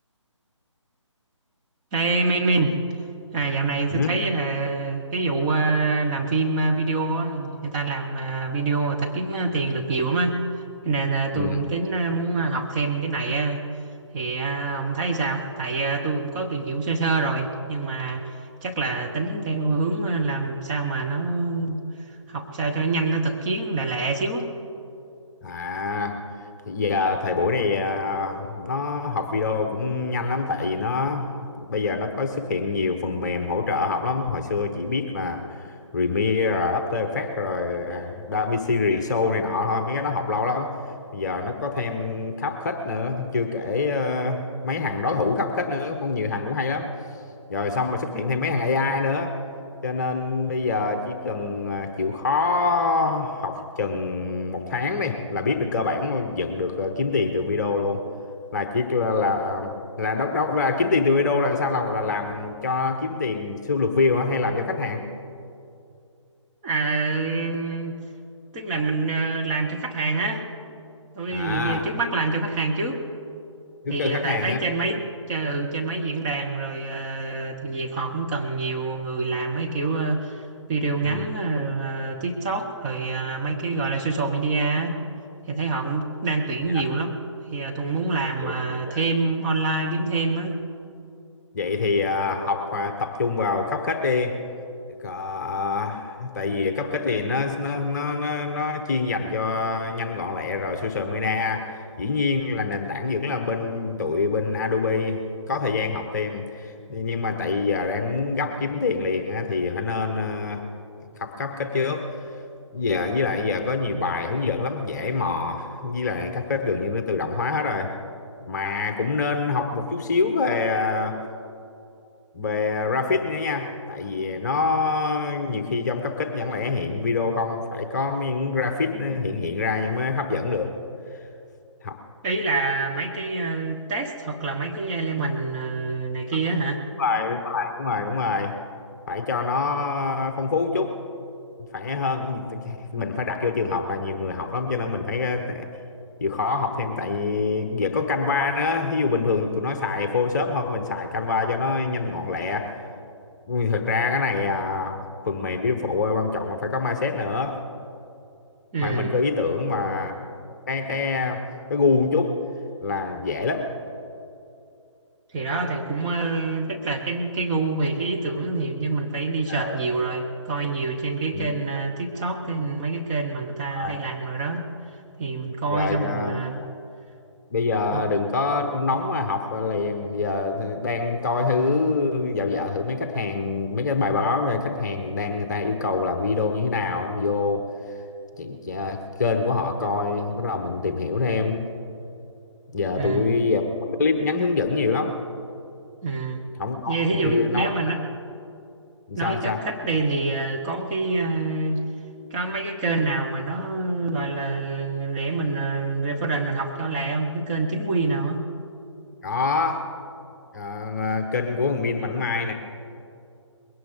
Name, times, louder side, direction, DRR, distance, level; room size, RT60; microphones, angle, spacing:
voice 1, 1.9-3.0 3.3-13.6 14.1-21.8 22.3-24.5 66.6-67.9 68.5-70.4 71.2-73.0 73.9-75.0 75.3-84.9 85.5-87.2 87.5-90.6 132.2-136.8 158.7-159.3 165.3-174.7 175.2-176.6 177.9-178.0 192.9-193.3 196.0-196.4 196.9-198.0 199.1-201.8 202.3-208.4, right 3 dB, 15° right, 0 dB, 0.9 m, -26 dB
voice 2, 25.4-26.3 26.7-40.8 41.1-46.9 47.5-49.4 49.8-58.0 58.5-65.1 71.3-71.8 73.8-74.6 81.0-81.3 86.6-86.7 88.4-88.5 88.9-89.0 91.5-94.4 95.0-110.6 111.2-112.1 112.7-118.0 118.4-121.2 122.3-130.7 131.1-131.3 131.8-132.0 137.0-138.6 139.1-140.9 141.7-145.7 146.2-152.8 153.5-157.6 158.8-160.2 160.7-161.4 161.7-162.4 162.8-163.7 169.5-169.8 171.3-171.5 173.7-174.0 175.7-176.4 177.5-187.7 188.4-191.7 192.7-195.2 196.6-198.0 199.1-199.6 209.2-209.9 210.5-212.5, left 4 dB, 35° left, 6 dB, 1.1 m, -25 dB
21.5 x 17.5 x 3.6 m, 2.6 s
figure-of-eight pair, 145°, 16 cm